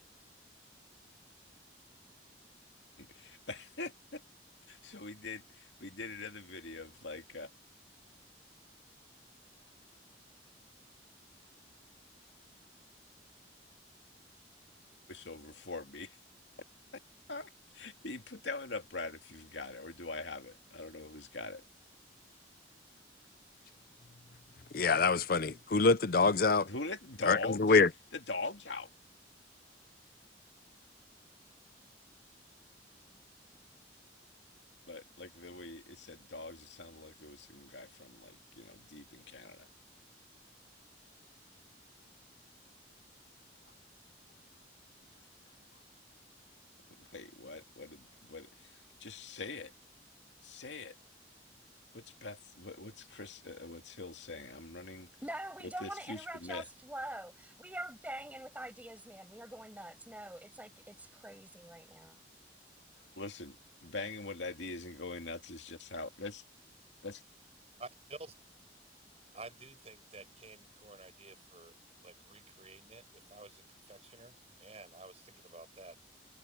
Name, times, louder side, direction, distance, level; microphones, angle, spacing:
voice 1, 3.2-4.2 4.7-5.4 5.8-7.5 15.1-16.1 17.3-17.5 17.8-21.6 26.7-27.8 28.1-28.9 34.9-39.6 47.1-48.0 48.3-48.5 49.0-49.7 50.4-50.9 51.9-55.1 55.8-56.6 63.2-63.5 63.8-66.4 67.0-67.2, left 3 dB, 85° left, 2.4 m, -43 dB
voice 2, 24.7-26.7 27.2-27.9, left 4 dB, 55° left, 0.6 m, -25 dB
voice 3, 55.2-62.2, right 1 dB, 10° right, 6.5 m, -44 dB
voice 4, 67.8-68.3 69.3-76.0, right 3 dB, 35° right, 7.8 m, -52 dB
head